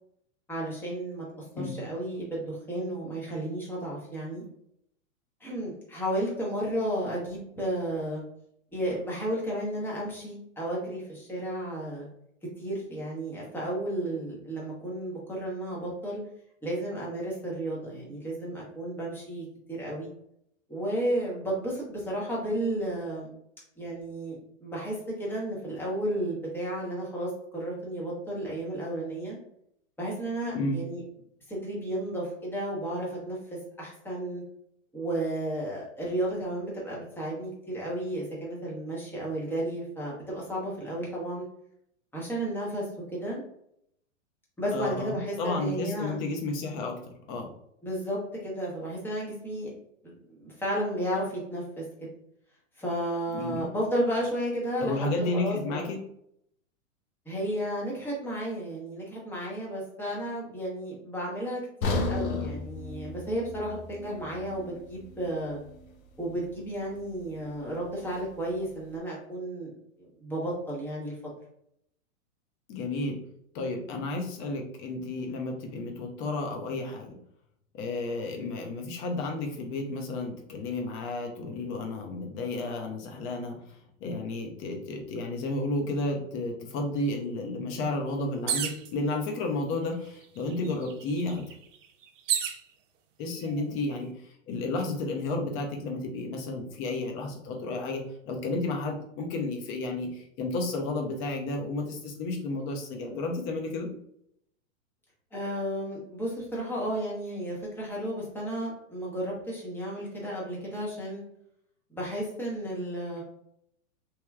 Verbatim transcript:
علشان ما اتأثّرش إمم. أوي بالدخان وما يخلّينيش أضعف يعني. حاولت مرّة أجيب ي باحاول كمان إن أنا أمشي أو أجري في الشارع كتير، يعني في أول لمّا أكون باقرّر إن أنا هابطّل، لازم أمارس الرياضة، يعني لازم أكون بامشي كتير أوي، وباتبسط بصراحة بال يعني باحس كده إن في الأول بتاع اللي أنا خلاص قررت إني أبطّل الأيام الأولانية، باحس إن أنا إمم. يعني صدري بينضف كده وباعرف أتنفّس أحسن، والرياضة كمان بتبقى بتساعدني كتير أوي إذا كانت المشي أو الجري، فبتبقى صعبة في الأول طبعًا عشان النَفَس وكده. بس بعد آه، كده آه، باحس إن طبعًا بتحسّي إن هي أنتِ جسمِك صحّي أكتر، آه. بالضبط كده، فباحس إن أنا جسمي فعلًا بيعرف يتنفّس كده، جميل. فبافضل بقى شوية كده طب والحاجات لحد دي خلاص نجحت بقى معاكِ؟ هي نجحت معايا، يعني نجحت معايا بس أنا يعني باعملها كتير أوي يعني، بس هي بصراحة بتنجح معايا وبتجيب وبتجيب يعني رَد فعل كويس إن أنا أكون بابطّل يعني لفترة. جميل. طيب أنا عايز أسألِك أنتِ لمّا بتبقي متوتّرة أو أي حاجة، آآ ما ما فيش حد عندِك في البيت مثلًا تتكلّمي معاه تقولي له أنا متضايقة، أنا زعلانة، يعني ت ت ت يعني زي ما بيقولوا كده ت تفضّي ال المشاعر الغضب اللي عندِك؟ لإن على فكرة الموضوع ده لو أنتِ جرّبتيه هتحسّي إن أنتِ يعني ال لحظة الانهيار بتاعتِك لمّا تبقي مثلًا في أي لحظة توتُّر أو أي حاجة، لو اتكلّمتِ مع حد ممكن يف يعني يمتص الغضب بتاعِك ده وما تستسلميش لموضوع السجاير، جرّبتِ تعملي كده؟ آمم، بُص بصراحة آه، يعني هي فكرة حلوة، بس أنا ما جرّبتش إني أعمل كده قبل كده عشان باحس إن ال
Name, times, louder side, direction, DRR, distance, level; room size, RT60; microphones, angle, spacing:
voice 1, 0.5-4.4 5.4-8.2 8.7-12.0 12.6-16.2 16.6-20.1 20.7-23.3 23.8-29.4 30.0-31.0 31.5-34.4 34.9-41.4 42.1-43.4 44.6-46.2 47.8-49.7 50.0-51.8 52.8-55.9 57.2-65.6 66.2-69.7 70.0-71.1 105.3-111.2 111.9-113.2, right 1 dB, 5° left, -5 dB, 1.0 m, -33 dB
voice 2, 44.7-47.5 53.3-53.7 54.8-56.0 72.7-73.2 73.5-77.2 77.7-91.5 93.2-103.9, left 2 dB, 30° left, 2 dB, 0.7 m, -32 dB
sound 1, 61.8-65.9 66.2-66.4 67.0-67.1, left 3 dB, 90° left, 0.7 m, -34 dB
sound 2, 88.5-88.9 89.8-89.9 90.2-92.6 93.4-93.9, right 8 dB, 65° right, 0.6 m, -32 dB
3.2 x 2.9 x 2.3 m, 0.73 s
hypercardioid pair, 125°, 40 cm